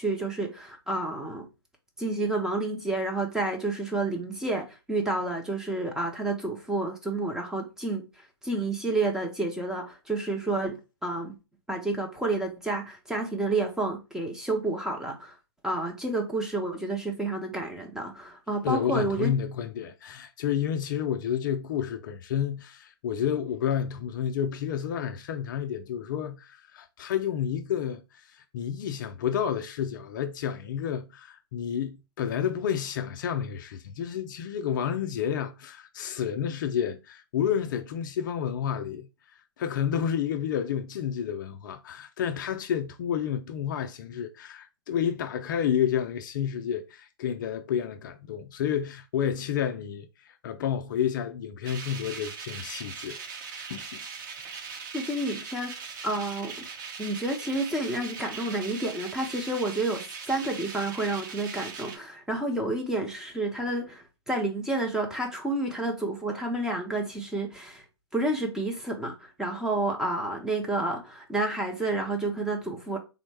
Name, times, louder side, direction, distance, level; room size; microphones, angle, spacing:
voice 1, 0.0-1.5 2.0-8.0 8.4-11.3 11.7-15.3 15.6-19.3 54.9-56.6 57.0-67.8 68.1-73.0, right 2 dB, 5° right, 0.5 m, -30 dB
voice 2, 18.6-39.1 39.6-53.2 53.5-54.0, left 8 dB, 45° left, 0.4 m, -30 dB
sound 1, 51.6-62.0, right 5 dB, 50° right, 0.8 m, -40 dB
3.5 x 2.0 x 3.2 m
hypercardioid pair, 135°, 14 cm